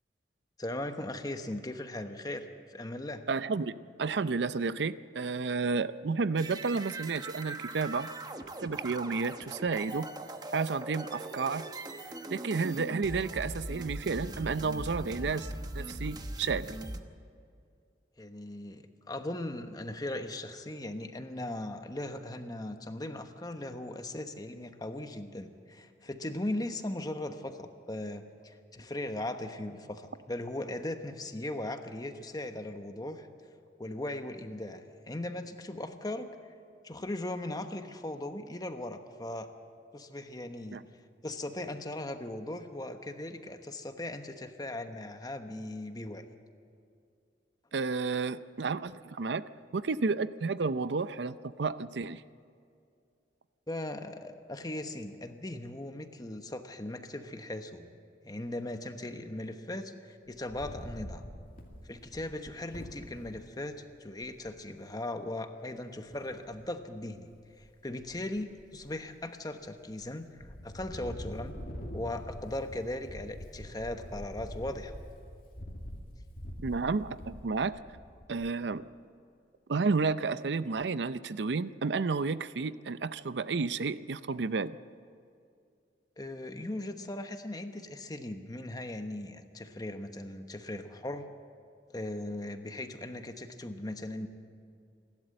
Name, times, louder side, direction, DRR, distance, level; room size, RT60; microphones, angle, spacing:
voice 1, 0.6-3.2 18.2-33.3 33.8-36.3 36.8-39.5 39.9-40.8 41.2-46.3 53.7-57.9 58.2-61.2 61.9-67.3 67.6-71.6 71.9-74.9 86.2-91.3 91.9-94.3, left 1 dB, 20° left, 7 dB, 1.0 m, -38 dB
voice 2, 3.3-3.7 4.0-8.1 8.6-10.1 10.5-11.7 12.3-15.5 15.7-16.7 40.7-40.8 47.7-49.4 49.7-52.2 76.6-77.8 78.3-78.9 79.7-84.8, right 4 dB, 75° right, 15 dB, 0.6 m, -31 dB
sound 1, 6.4-17.0, right 2 dB, 20° right, 1.0 m, -40 dB
Wind, 60.3-63.4 63.9-64.0 64.2-64.6 66.1-66.7 67.2-67.7 68.0-69.1 69.6-70.1 70.4-78.6, equal, 55° left, 2.4 m, -45 dB
28.0 x 12.0 x 7.8 m, 2.4 s
head